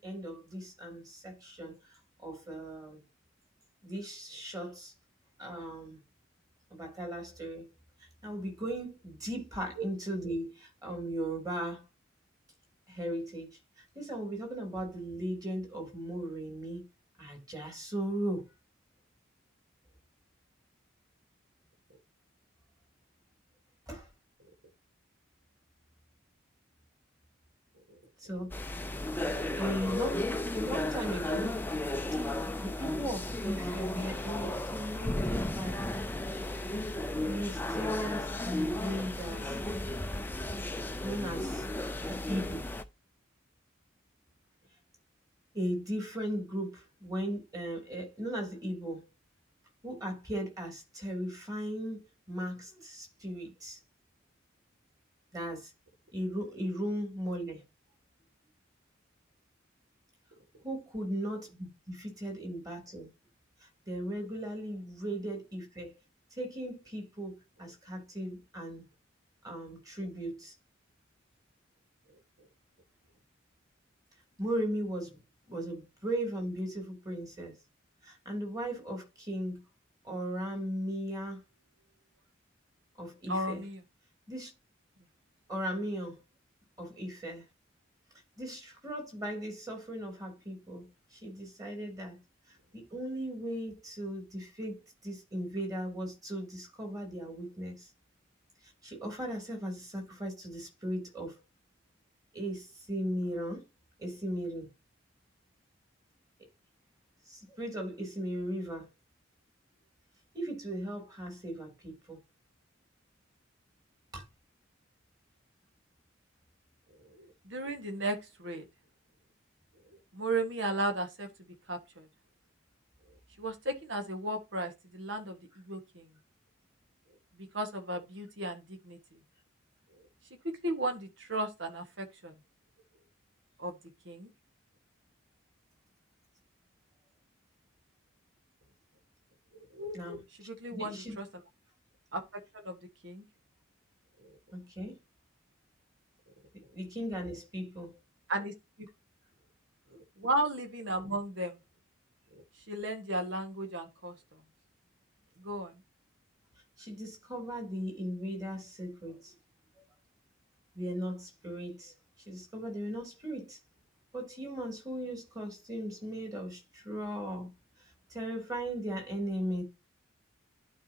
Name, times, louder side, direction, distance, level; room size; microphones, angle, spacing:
voice 1, 0.0-1.8 2.2-3.0 3.8-4.9 5.4-6.0 6.7-7.6 8.0-11.8 12.9-13.6 13.9-16.8 17.2-18.4 23.9-24.1 28.2-28.5 29.6-31.6 32.6-35.9 37.2-39.6 40.0-40.2 40.8-41.7 42.0-42.6 45.5-49.0 49.8-53.8 55.3-55.7 56.1-57.6 60.6-63.1 63.9-65.9 66.3-68.8 69.4-70.5 74.4-75.2 75.5-77.5 78.0-79.6 80.0-81.4 83.0-83.7 84.3-84.5 85.5-86.2 86.8-87.4 88.4-92.2 92.5-97.9 98.8-101.4 102.3-103.6 104.0-104.7 107.3-108.9 110.3-112.2 114.1-114.2 139.9-140.2 140.7-141.2 144.5-145.0 146.7-147.9 156.8-159.3 160.7-161.9 162.3-163.6 164.1-167.5 168.1-169.6, equal, 20° right, 3.2 m, -37 dB
sound 1, 28.5-42.8, left 1 dB, 10° left, 0.5 m, -34 dB
voice 2, 83.3-83.8 117.2-118.7 120.1-121.3 121.7-122.1 123.4-126.1 127.4-129.0 130.6-132.3 133.6-133.7 134.0-134.3 139.7-140.2 140.5-141.3 142.1-142.2 142.5-142.8 143.0-143.2 148.3-148.5 148.8-148.9 149.9-151.6 152.3-154.1 155.4-155.8, right 1 dB, 70° right, 1.6 m, -35 dB
11.5 x 4.8 x 2.8 m
head